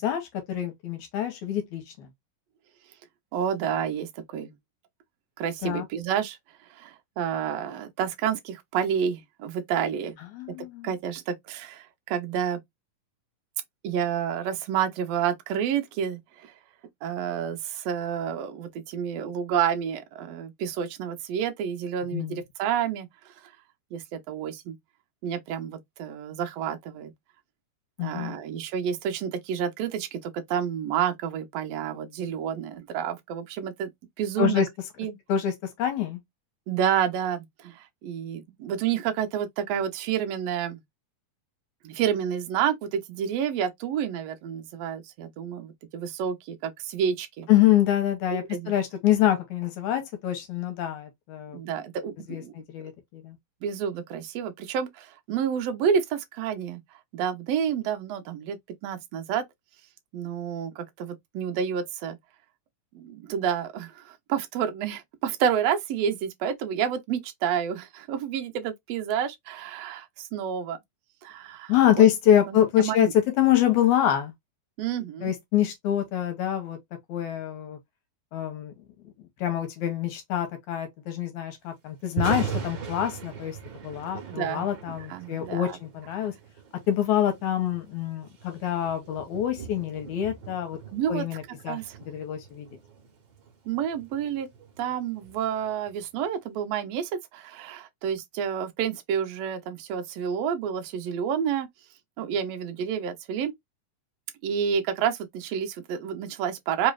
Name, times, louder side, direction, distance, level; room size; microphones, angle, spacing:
voice 1, 0.0-2.1 5.6-5.9 10.4-10.9 22.1-22.4 28.0-28.4 34.4-34.7 35.3-36.2 47.5-51.6 52.3-53.4 71.7-73.1 73.4-74.3 75.2-76.8 77.1-77.8 78.3-78.7 79.4-83.6 83.8-86.3 86.9-90.8 91.1-91.8 92.1-92.7, left 11 dB, 70° left, 2.1 m, -25 dB
voice 2, 3.3-4.5 5.4-6.4 6.7-10.2 10.8-12.6 13.8-16.5 17.0-23.5 23.9-24.8 25.2-27.1 28.0-33.9 34.2-34.6 35.0-35.2 36.7-40.8 41.8-47.5 48.3-48.7 51.5-52.5 53.6-56.8 57.1-59.4 60.1-62.2 62.9-70.8 71.2-72.1 72.5-73.1 74.8-75.3 84.1-84.7 85.1-85.8 90.9-91.3 91.7-92.0 93.7-94.5 94.8-101.7 102.2-103.5 104.4-106.9, right 8 dB, 70° right, 1.6 m, -29 dB
Thunder, 82.0-96.2, right 6 dB, 50° right, 1.6 m, -40 dB
4.8 x 3.0 x 2.4 m
omnidirectional pair, 3.8 m